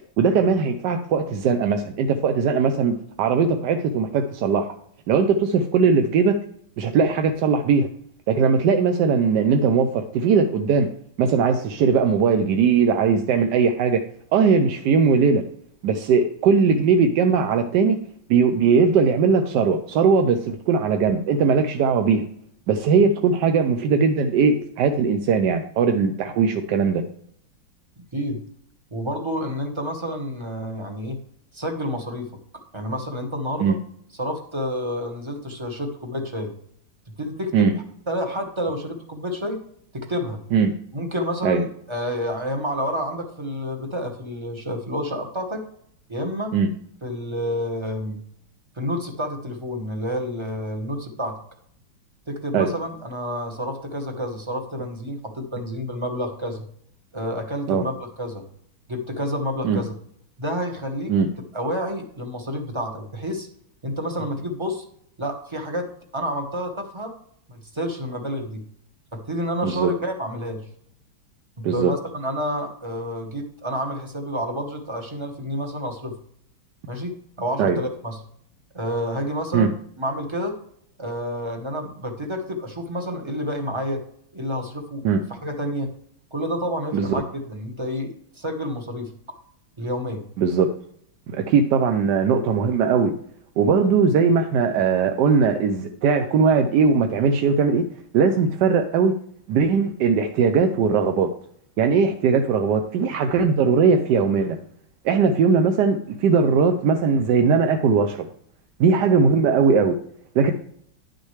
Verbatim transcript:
وده كمان هينفعك في وقت الزنقه، مثلا انت في وقت الزنقه مثلا عربيتك عطلت ومحتاج تصلحها، لو انت بتصرف كل اللي في جيبك مش هتلاقي حاجه تصلح بيها. لكن لما تلاقي مثلا ان انت موفر تفيدك قدام، مثلا عايز تشتري بقى موبايل جديد، عايز تعمل اي حاجه، اه هي مش في يوم وليله، بس كل جنيه بيتجمع على التاني بي- بيفضل يعمل لك ثروه ثروه، بس بتكون على جنب انت مالكش دعوه بيها، بس هي بتكون حاجه مفيده جدا لايه في حياه الانسان، يعني حوار التحويش والكلام ده. اكيد. وبرضو ان انت مثلا آه، يعني ايه تسجل مصاريفك. يعني مثلا انت النهارده امم. صرفت، آه، نزلت ش- شربت كوبايه شاي، تبتدي تكتب. امم. حتى حتى لو شربت كوبايه شاي تكتبها. امم. ممكن مثلا ايوه. آه، يا اما على ورقه عندك في البتاع في الش- في اللي هو الشقه بتاعتك، يا اما امم. في ال- في النوتس بتاعت التليفون اللي هي ال- النوتس بتاعتك. تكتب ايوه. مثلا انا صرفت كذا كذا، صرفت بنزين، حطيت بنزين بالمبلغ كذا، آه، اكلت اه. بمبلغ كذا، جبت كذا بمبلغ كذا. امم. ده هيخليك امم. تبقى واعي للمصاريف بتاعتك، بحيث انت مثلا لما تيجي تبص، لا في حاجات انا عملتها تافهه ما تستاهلش المبالغ دي، فابتدي ان انا الشهر الجاي بالظبط. ما اعملهاش. بالظبط. مثلا انا آه، جيت انا عامل حسابي على بادجت عشرين ألف جنيه مثلا اصرفه، ماشي، او ايوه. عشرة آلاف مثلا. أه هاجي مثلا امم. ما اعمل كده، أه ان انا ببتدي اكتب اشوف مثلا ايه اللي باقي معايا، ايه اللي هصرفه في امم. حاجه تانية. كل ده طبعا هيفرق معاك بالظبط. جدا ان انت ايه تسجل مصاريفك اليوميه. بالظبط. اكيد طبعا نقطه مهمه قوي. وبرده زي ما احنا آه، قلنا إز تع- تكون واعي بايه وما تعملش ايه وتعمل ايه، لازم تفرق قوي بين الاحتياجات والرغبات. يعني ايه احتياجات ورغبات؟ في حاجات ضروريه في يومنا، احنا في يومنا مثلا في ضرورات مثلا زي ان انا اكل واشرب، دي حاجه مهمه قوي قوي. لكن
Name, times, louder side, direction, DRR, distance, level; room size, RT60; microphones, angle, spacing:
voice 1, 0.2-4.7 5.1-6.4 6.8-7.9 8.3-10.9 11.2-14.0 14.3-15.4 15.8-18.0 18.3-22.3 22.7-27.0 33.6-33.8 37.5-37.7 40.5-40.7 41.4-41.6 46.5-46.7 52.5-52.7 57.7-57.8 59.6-59.8 61.1-61.3 69.6-69.9 71.6-71.9 77.6-77.8 79.5-79.7 85.0-85.2 86.9-87.1 90.4-90.7 91.3-93.1 93.6-97.8 98.1-99.1 99.5-101.3 101.8-104.6 105.0-108.3 108.8-109.9 110.3-110.5, right 5 dB, 70° right, 6 dB, 1.1 m, -19 dB
voice 2, 28.0-28.4 28.9-31.2 31.5-32.3 32.7-33.8 34.2-36.5 37.2-37.7 38.1-39.6 39.9-40.4 40.9-45.6 46.1-46.5 47.0-48.2 48.8-51.4 52.3-56.7 57.1-58.4 58.9-59.9 60.4-61.1 61.5-63.5 63.8-64.8 65.2-67.1 67.5-68.6 69.1-70.6 71.6-76.2 76.9-78.2 78.7-80.6 81.0-84.0 84.3-85.0 85.3-85.9 86.3-89.1 89.8-90.2, equal, 20° right, 4 dB, 0.8 m, -29 dB
10.5 x 6.4 x 3.2 m, 0.66 s
omnidirectional pair, 2.2 m